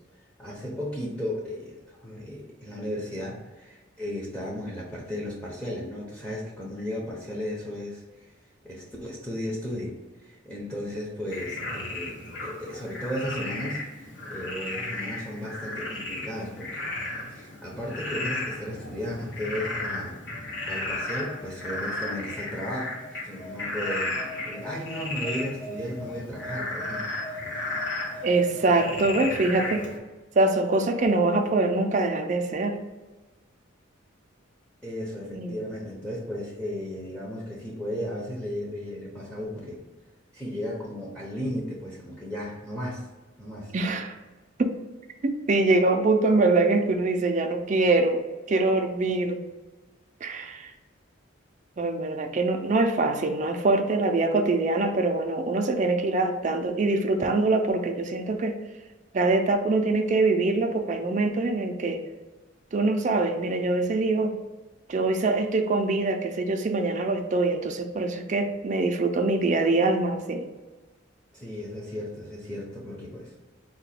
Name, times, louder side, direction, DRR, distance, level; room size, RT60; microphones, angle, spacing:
voice 1, 0.4-8.3 8.6-16.9 17.3-27.1 34.8-39.8 40.3-43.1 43.4-43.7 71.3-73.3, equal, 5° left, -4 dB, 0.6 m, -35 dB
Frog, 11.3-30.0, left 2 dB, 65° left, 1.0 m, -34 dB
voice 2, 28.2-29.9 30.4-32.8 35.3-35.6 43.7-44.1 44.6-44.7 45.2-48.2 48.5-49.4 50.2-50.7 51.8-58.6 59.1-62.0 62.7-64.3 64.9-70.5, right 2 dB, 40° right, 6 dB, 0.4 m, -24 dB
3.8 x 2.2 x 4.2 m, 1.2 s
head